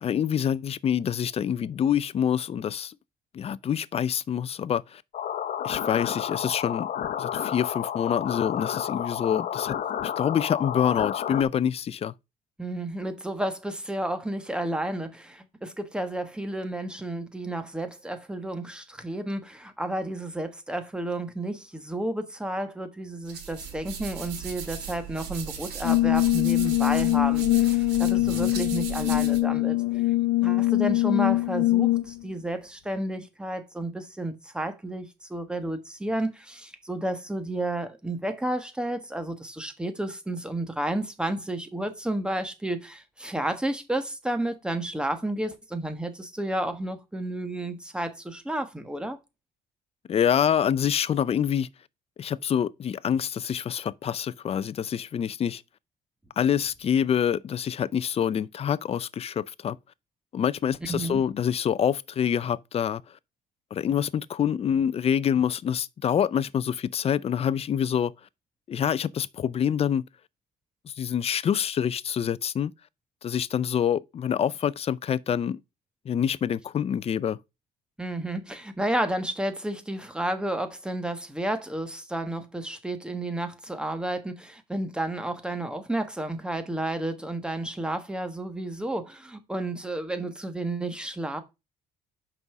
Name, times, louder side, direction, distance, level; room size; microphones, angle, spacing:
voice 1, 0.0-2.9 3.3-5.0 5.6-6.9 7.2-9.7 10.0-12.1 28.2-28.4 50.1-51.7 52.2-55.6 56.4-59.8 60.3-63.0 63.7-68.1 68.7-70.0 70.9-72.7 73.2-75.6 76.1-77.4, left 8 dB, 35° left, 0.5 m, -26 dB
sound 1, 5.1-11.4, left 9 dB, 55° left, 1.0 m, -31 dB
voice 2, 12.6-30.0 30.4-49.2 60.9-61.2 78.0-91.4, right 1 dB, 5° right, 1.4 m, -31 dB
sound 2, 23.3-29.4, right 7 dB, 80° right, 3.6 m, -38 dB
Brass instrument, 25.8-32.2, left 18 dB, 80° left, 0.6 m, -23 dB
5.9 x 5.5 x 5.9 m
cardioid pair, 110°, 17 cm